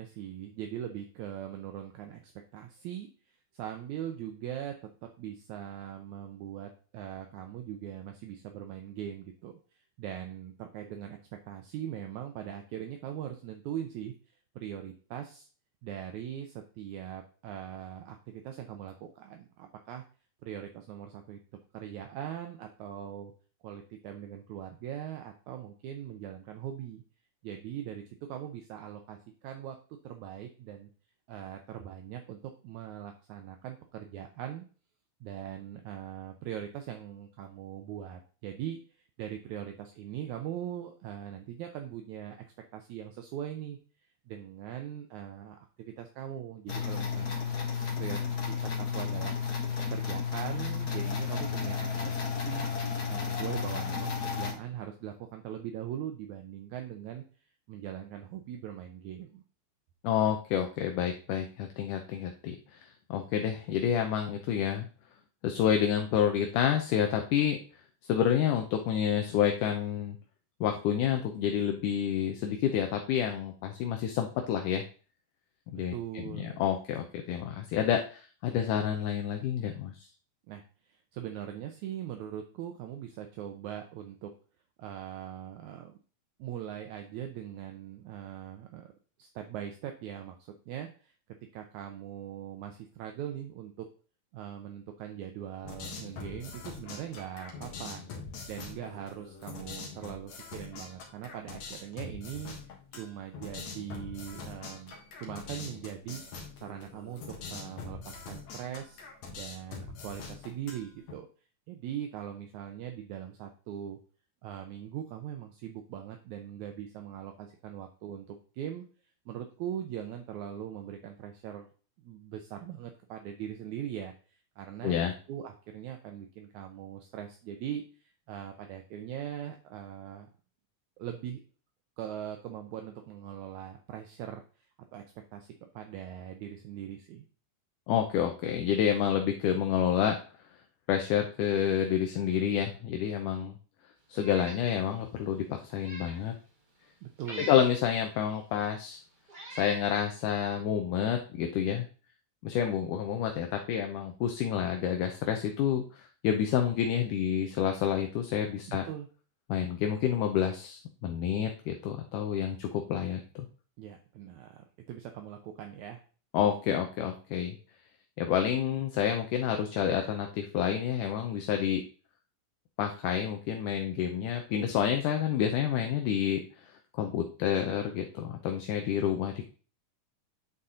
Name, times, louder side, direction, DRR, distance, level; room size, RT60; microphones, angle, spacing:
voice 1, 0.0-9.5 10.0-11.2 11.5-15.5 15.8-20.0 20.4-21.4 21.7-23.3 23.6-27.0 27.4-28.0 28.3-29.8 30.0-30.9 31.3-34.6 35.2-42.5 42.7-43.8 44.3-45.6 45.9-47.4 48.0-49.4 49.9-51.9 52.2-52.7 53.1-57.2 57.7-59.4 75.9-76.6 80.5-84.3 84.8-85.9 86.4-88.9 89.2-91.1 91.5-93.9 94.3-98.0 98.5-106.2 106.6-107.2 107.5-111.3 111.7-114.0 114.4-118.9 119.3-121.7 122.0-130.3 131.0-131.4 132.0-135.0 135.3-137.3 147.0-147.6 158.7-159.1 163.8-166.0, right 10 dB, 75° right, 5 dB, 2.0 m, -41 dB
Sewing machine, 46.7-54.5, left 6 dB, 40° left, 1.7 m, -32 dB
voice 2, 60.0-62.8 63.1-64.9 65.4-67.6 68.0-70.2 70.6-74.8 75.7-80.1 124.8-125.1 137.9-140.2 140.9-143.6 144.1-146.3 147.5-149.0 149.6-151.9 152.4-158.8 159.5-163.5 166.3-167.6 168.2-171.8 172.8-176.4 176.9-179.4, left 9 dB, 80° left, 4 dB, 2.2 m, -29 dB
sound 1, 95.6-111.1, left 4 dB, 60° left, 2.5 m, -44 dB
Meow, 144.1-144.6 145.1-145.2 145.7-146.2 147.2-147.7 148.6-148.7 149.3-149.9, right 2 dB, 35° right, 0.8 m, -43 dB
9.7 x 4.2 x 3.7 m, 0.38 s
omnidirectional pair, 3.7 m